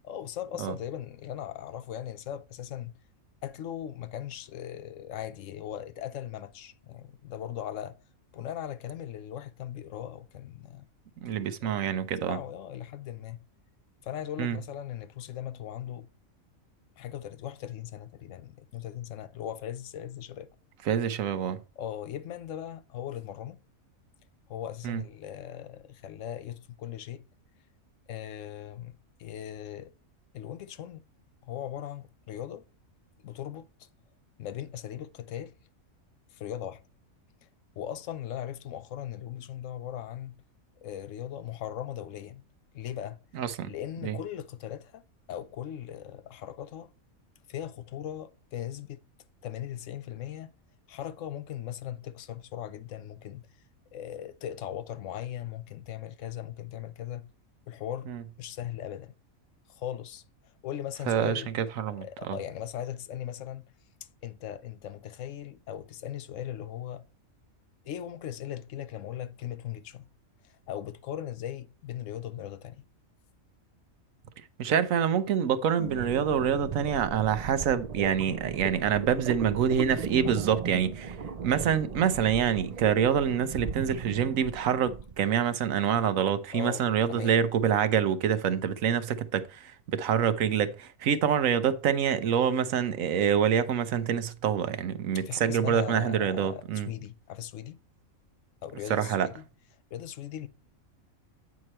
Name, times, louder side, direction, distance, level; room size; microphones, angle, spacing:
voice 1, 0.0-2.9 3.4-8.0 8.3-10.9 11.6-11.7 12.3-13.4 14.0-16.1 17.0-20.5 21.8-23.6 24.5-27.2 28.1-29.9 30.3-31.0 31.4-32.6 33.2-33.9 34.4-35.5 36.3-36.8 37.8-40.3 40.8-42.4 42.7-43.2 43.7-45.0 45.3-46.9 47.5-49.0 49.4-50.5 50.9-53.4 53.9-57.3 57.7-58.1 58.4-59.1 59.7-60.2 60.6-61.5 62.0-63.6 64.2-67.0 67.9-70.1 70.4-72.8 86.5-86.8 87.1-87.4 95.1-97.8 98.6-99.4 99.9-100.5, left 11 dB, 70° left, 0.9 m, -39 dB
voice 2, 11.2-12.4 14.4-14.6 20.9-21.6 24.8-25.0 43.3-43.7 44.0-44.2 58.1-58.2 61.1-62.4 74.6-96.9 98.9-99.3, right 8 dB, 75° right, 1.1 m, -26 dB
sound 1, 75.8-85.2, right 6 dB, 55° right, 0.4 m, -37 dB
8.4 x 4.7 x 4.3 m
omnidirectional pair, 1.5 m